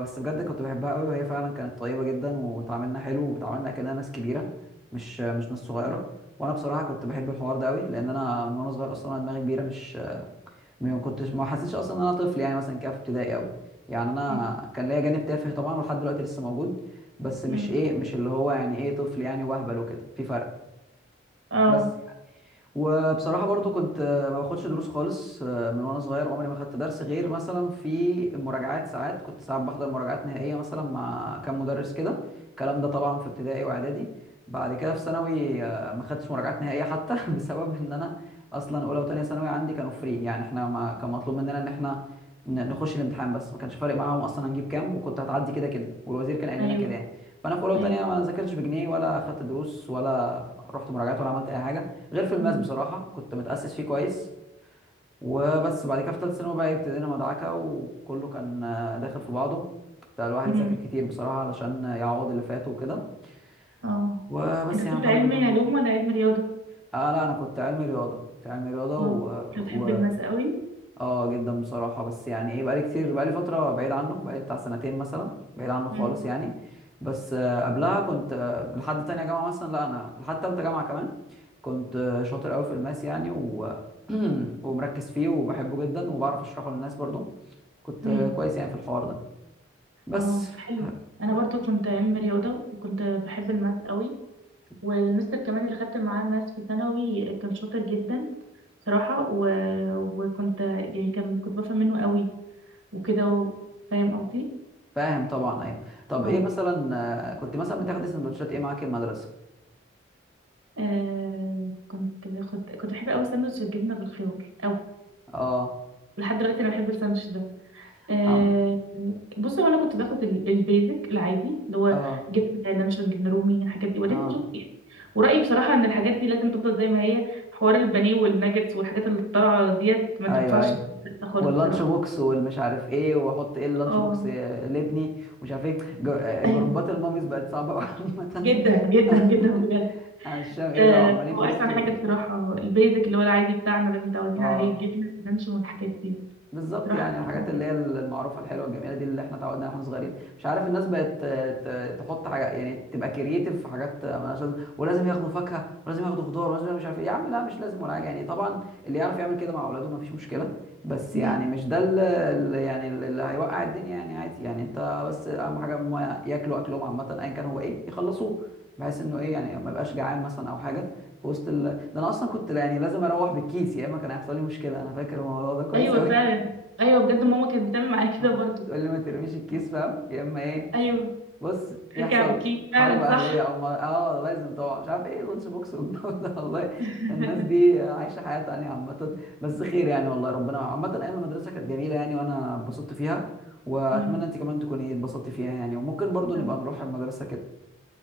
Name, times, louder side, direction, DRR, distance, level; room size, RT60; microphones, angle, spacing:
voice 1, 0.0-4.5 4.9-6.0 6.4-10.2 10.8-13.5 13.9-16.7 17.2-20.5 21.7-21.8 22.7-29.1 29.5-32.2 32.6-34.1 34.5-38.1 38.5-42.0 42.4-47.0 47.4-50.4 50.7-51.8 52.1-54.2 55.2-59.6 60.2-63.0 64.3-65.5 66.9-70.1 71.0-75.3 75.6-76.5 77.0-81.1 81.6-83.8 84.1-87.2 88.0-89.2 90.1-90.9 105.0-109.3 115.3-115.7 118.3-118.5 121.9-122.2 124.1-124.4 130.3-130.8 131.4-138.5 139.1-139.2 139.6-139.7 140.2-141.9 144.4-144.8 146.5-160.5 160.8-168.3 168.8-170.8 171.2-176.1 178.2-178.3 178.7-180.7 181.4-181.6 181.9-182.4 182.8-186.8 187.1-193.2 193.7-197.4, equal, ahead, -2 dB, 1.0 m, -28 dB
voice 2, 21.5-21.9 46.6-46.9 47.7-48.0 52.4-52.6 60.4-60.7 63.8-64.2 64.7-66.5 69.0-69.2 69.5-70.5 75.9-76.1 88.0-88.3 90.1-90.8 91.2-94.1 94.8-98.3 98.9-102.3 102.9-103.5 103.9-104.5 106.2-106.4 110.8-114.8 116.2-117.4 117.7-122.0 122.3-124.6 124.9-130.7 131.2-131.8 133.9-134.3 136.4-136.7 138.4-139.9 140.2-146.2 146.8-147.1 147.3-147.6 161.1-161.4 175.7-176.5 176.8-178.6 180.7-181.1 181.9-183.4 186.8-187.5 193.9-194.2 196.3-196.5, right 1 dB, 85° right, 3 dB, 1.7 m, -24 dB
7.3 x 4.2 x 4.5 m, 0.94 s
head